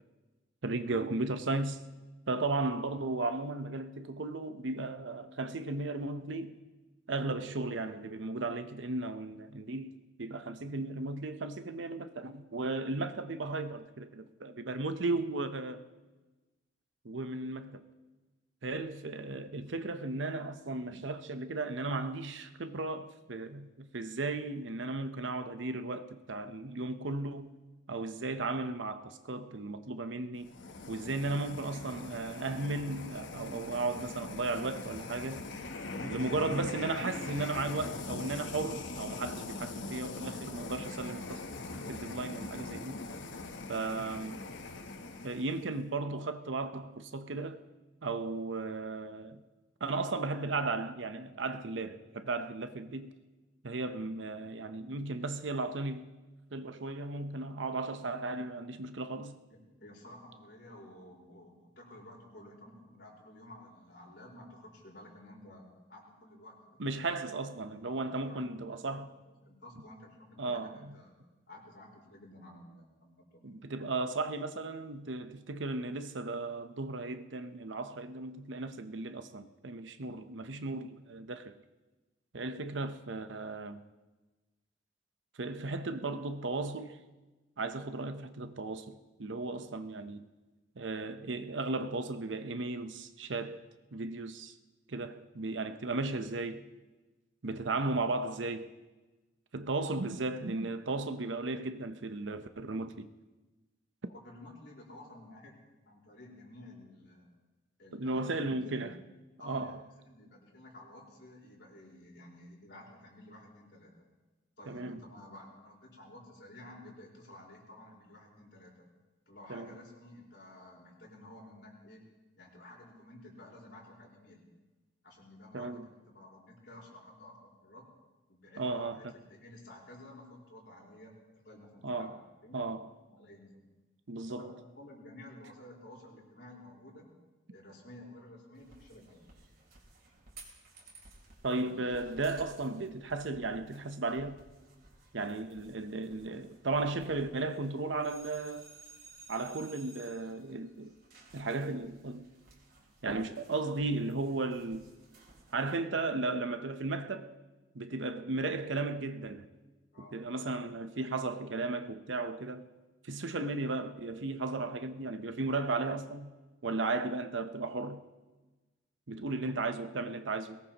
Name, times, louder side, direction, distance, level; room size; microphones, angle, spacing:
voice 1, 0.6-1.8 2.3-6.6 7.1-9.9 10.2-15.8 17.0-17.8 18.6-27.5 27.9-30.5 30.9-35.5 36.0-41.4 41.7-43.0 43.7-44.4 45.2-47.6 48.0-49.4 49.8-53.1 53.6-56.1 56.5-59.4 66.8-69.1 70.4-70.9 73.4-81.5 82.3-83.8 85.4-87.0 87.6-90.2 90.8-93.7 93.9-94.5 94.9-96.6 97.4-98.7 99.5-103.1 107.9-108.9 109.5-109.8 114.7-115.0 119.5-119.7 125.5-125.9 128.6-129.0 131.8-132.2 132.5-132.9 134.1-134.5 141.4-144.4 145.1-148.7 149.3-150.9 151.3-152.3 153.0-154.9 155.5-157.3 157.7-159.5 160.1-162.7 163.0-166.3 166.6-168.0 169.1-170.6, right 3 dB, 80° right, 0.8 m, -35 dB
sound 1, 30.4-45.8, left 3 dB, 90° left, 1.0 m, -41 dB
voice 2, 59.5-66.8 67.8-69.2 69.4-71.1 71.5-73.6 104.2-105.5 105.9-107.3 107.8-108.8 109.4-113.9 114.6-118.8 119.3-122.1 122.4-124.5 125.0-127.9 128.3-131.2 131.4-132.2 132.4-132.6 133.1-133.6 134.3-137.1 137.5-139.2 159.9-160.2 169.4-169.5, left 1 dB, 65° left, 4.5 m, -52 dB
sound 2, 138.5-155.8, right 3 dB, 55° right, 3.4 m, -57 dB
22.0 x 18.5 x 3.0 m
head